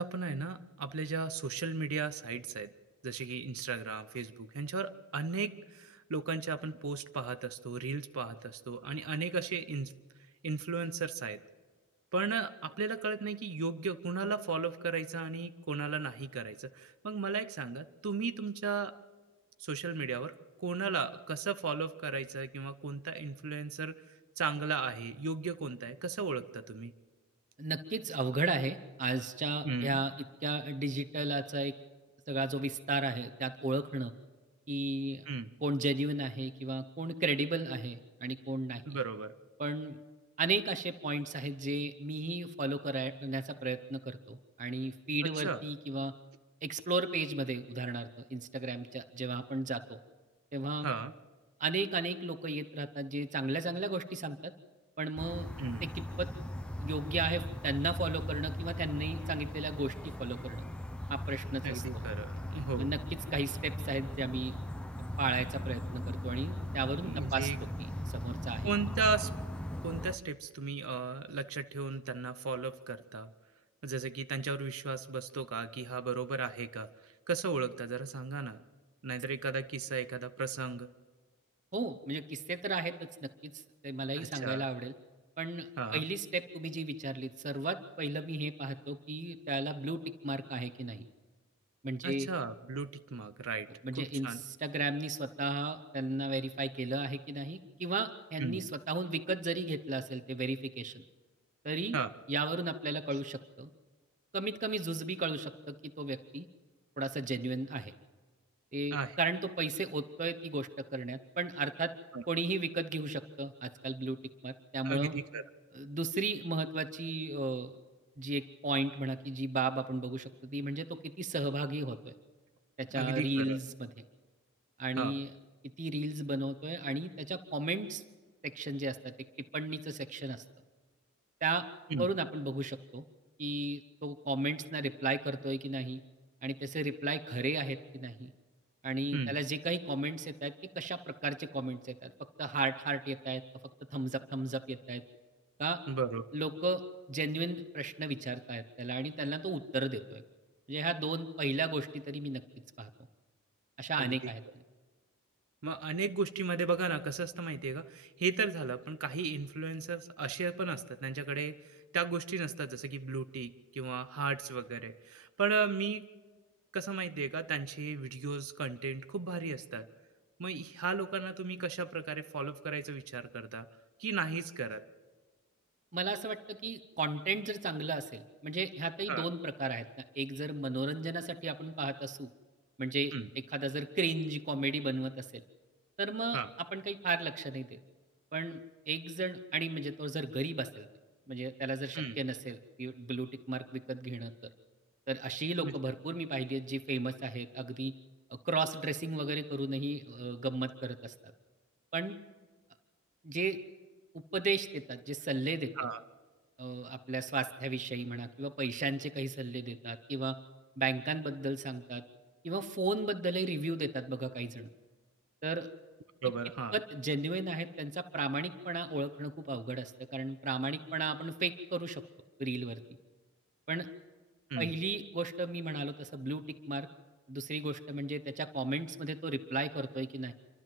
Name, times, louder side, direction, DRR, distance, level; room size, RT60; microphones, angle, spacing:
voice 1, 0.0-2.7 3.0-9.9 10.4-11.4 12.1-18.9 19.6-20.3 20.6-24.0 24.4-26.9 29.6-30.0 35.3-35.5 38.9-39.3 45.4-45.6 50.8-51.1 55.6-55.8 61.6-62.9 67.0-67.6 68.6-69.3 69.8-73.3 73.8-78.6 79.0-80.9 84.2-84.6 85.8-86.0 92.0-93.7 94.0-94.4 98.4-98.6 101.9-102.1 108.9-109.2 112.1-112.2 114.8-115.4 122.9-123.6 125.0-125.2 131.9-132.1 139.1-139.4 145.9-146.2 154.0-154.1 155.6-166.1 166.7-169.9 170.4-173.7 174.0-174.8 179.1-179.3 183.1-183.3 186.3-186.5 191.9-192.2 195.6-195.7 205.8-206.0 216.2-216.7 224.5-224.7, right 5 dB, 75° right, 12 dB, 0.7 m, -35 dB
voice 2, 27.6-30.1 30.4-31.7 32.3-34.1 34.7-35.3 35.6-38.8 39.6-40.0 40.4-46.1 46.6-50.0 50.5-50.9 51.6-54.5 55.0-55.5 55.8-56.3 56.8-60.6 61.1-62.1 62.8-63.0 63.3-64.6 65.0-67.5 67.8-68.7 81.7-82.9 83.2-84.9 85.4-91.1 91.8-92.3 93.8-101.0 101.6-102.0 102.3-103.7 104.3-106.5 107.0-107.9 108.7-111.9 112.3-115.1 115.7-117.7 118.2-122.1 122.8-123.9 124.8-125.3 125.8-128.0 128.4-130.4 131.4-131.7 132.0-133.0 133.4-136.0 136.4-138.3 138.8-142.1 142.4-143.4 143.9-145.0 145.6-145.8 146.3-146.8 147.1-150.2 150.7-152.4 152.8-152.9 153.8-154.4 175.9-179.8 180.1-182.3 182.8-185.4 186.0-186.4 186.7-187.8 188.3-188.6 188.9-190.9 191.3-194.3 195.1-197.9 198.3-201.1 201.9-202.2 203.2-203.6 204.3-205.7 206.6-210.4 210.8-212.0 212.4-214.7 215.4-215.7 216.7-222.0 222.4-222.8 223.7-223.9 224.6-226.9 227.3-230.3, right 3 dB, 35° right, 10 dB, 0.9 m, -35 dB
sound 1, 55.2-70.1, left 1 dB, 5° left, 0.7 m, -39 dB
27.5 x 12.5 x 7.6 m, 1.3 s
head